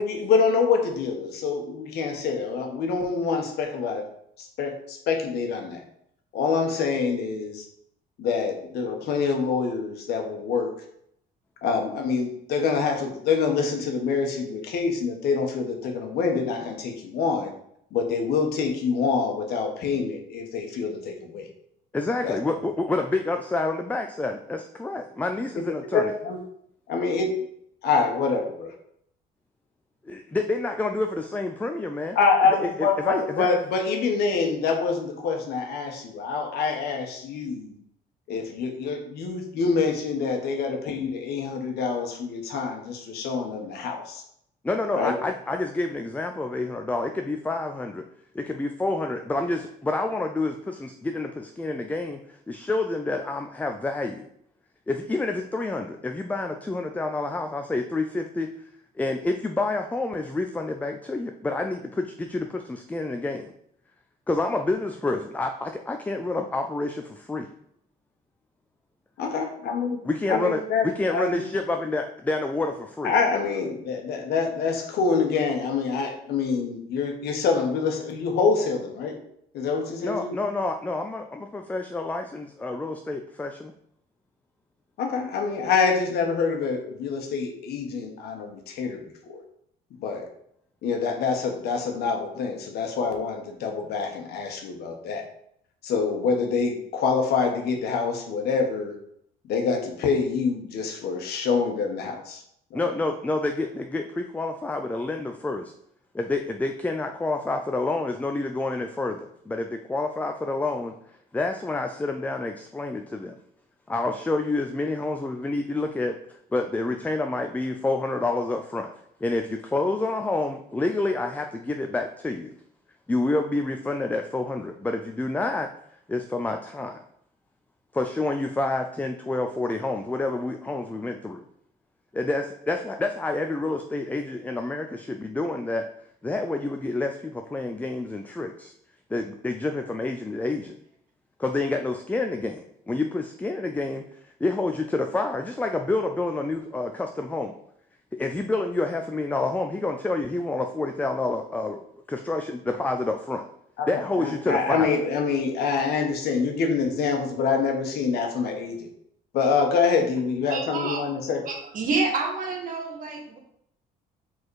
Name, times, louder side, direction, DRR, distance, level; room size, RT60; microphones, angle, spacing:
voice 1, 0.0-4.1 4.4-5.8 6.3-7.7 8.2-10.7 11.6-17.5 17.9-21.5 22.2-22.4 25.5-25.6 25.9-26.4 26.9-27.4 27.8-28.7 32.1-37.8 38.3-44.2 45.0-45.1 69.2-70.0 70.3-71.4 73.0-79.2 79.5-80.4 85.0-89.4 90.0-90.3 90.8-95.3 95.8-98.9 99.5-102.4 102.7-102.9 153.8-158.9 159.3-161.4, left 5 dB, 70° left, 3 dB, 1.2 m, -26 dB
voice 2, 21.9-26.1 30.0-32.2 32.6-33.5 44.6-48.0 48.3-54.3 54.9-58.5 59.0-63.5 64.3-67.5 70.0-73.1 80.0-83.7 102.7-105.7 106.1-113.4 113.9-118.9 119.2-122.5 123.1-125.7 126.1-127.0 127.9-131.4 132.1-135.9 136.2-138.7 139.1-140.7 141.4-147.5 148.1-153.5 153.9-154.9, left 2 dB, 10° left, 5 dB, 0.4 m, -28 dB
voice 3, 160.5-161.0 161.5-163.4, right 3 dB, 55° right, 2 dB, 1.5 m, -28 dB
4.9 x 4.1 x 4.7 m, 0.71 s
cardioid pair, 110°, 17 cm